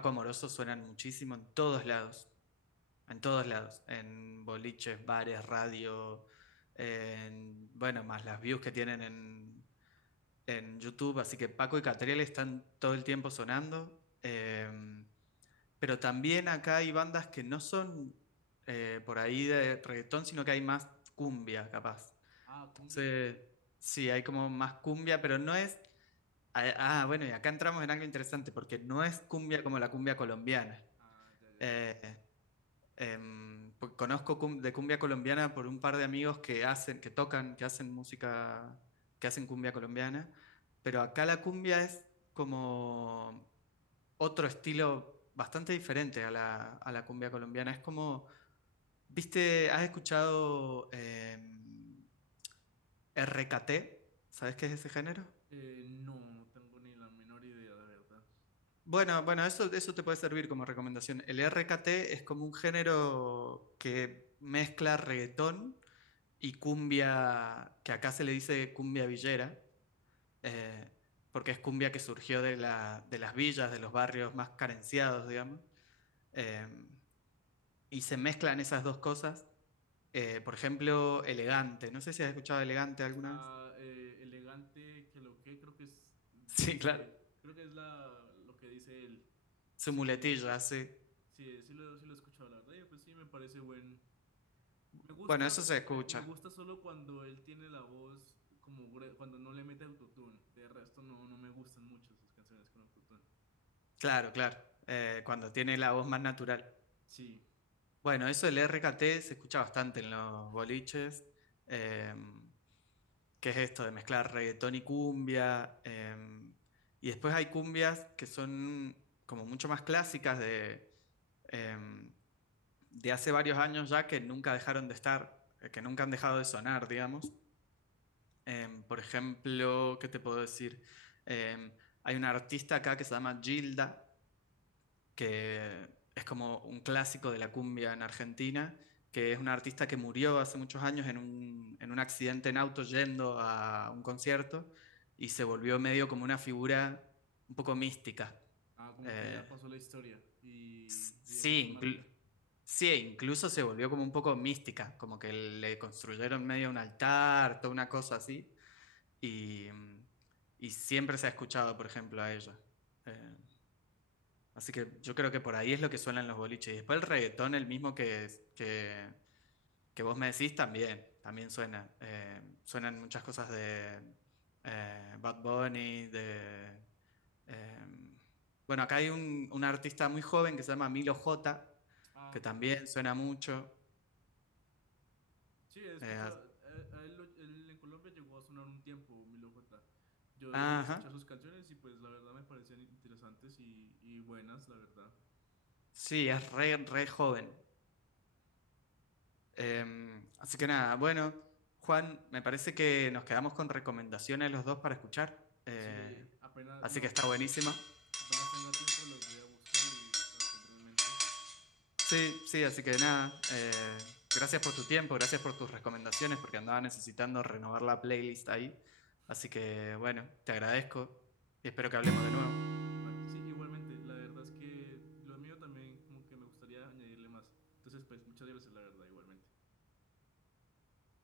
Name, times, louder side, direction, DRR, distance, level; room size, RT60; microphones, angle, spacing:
voice 1, 0.0-2.2 3.1-6.2 6.8-9.6 10.5-13.9 14.2-15.0 15.8-18.1 18.7-20.8 21.2-22.0 23.0-23.4 23.8-25.7 26.5-30.8 31.6-32.2 33.0-38.8 39.2-40.5 40.8-41.9 42.4-43.4 44.2-45.0 45.4-48.2 49.1-52.0 53.2-53.9 54.4-55.3 58.9-65.7 66.4-69.5 70.4-70.9 71.3-75.6 76.3-76.9 77.9-79.4 80.1-83.4 86.5-87.0 89.8-90.9 95.3-96.2 104.0-104.5 104.9-106.6 108.0-111.1 111.7-112.5 113.4-116.5 117.0-118.9 119.3-120.8 121.5-122.1 122.9-125.2 125.7-127.3 128.5-131.7 132.0-133.9 135.2-135.9 136.3-138.7 139.1-144.6 145.2-147.0 147.6-148.3 149.0-149.4 151.4-152.0 152.7-158.4 159.2-160.0 160.6-162.6 163.1-163.3 164.6-168.3 168.6-169.1 170.0-174.1 174.6-176.8 177.5-178.2 178.7-181.6 182.4-183.6 186.0-186.3 190.5-191.0 196.0-197.5 199.6-201.3 201.8-205.3 205.7-206.1 206.9-207.8 212.1-218.7 219.3-221.1 221.8-222.6, left 6 dB, 60° left, 15 dB, 0.6 m, -36 dB
voice 2, 22.5-23.1 31.0-31.8 55.5-58.3 83.2-87.1 87.4-89.2 89.9-90.4 91.3-94.0 95.0-103.2 107.1-107.5 110.5-110.6 148.8-152.0 182.1-182.5 185.7-189.8 190.4-195.1 205.8-207.4 208.2-211.2 219.2-219.4 223.0-227.5 227.8-229.4, right 4 dB, 75° right, 11 dB, 0.9 m, -54 dB
sound 1, 207.2-207.9 208.1-209.4 209.7-210.7 211.0-211.6 212.0-215.6 216.1-216.5, equal, ahead, 0.5 m, -38 dB
Acoustic guitar / Strum, 222.0-225.5, right 4 dB, 55° right, 0.4 m, -39 dB
10.5 x 8.1 x 6.4 m, 0.64 s
head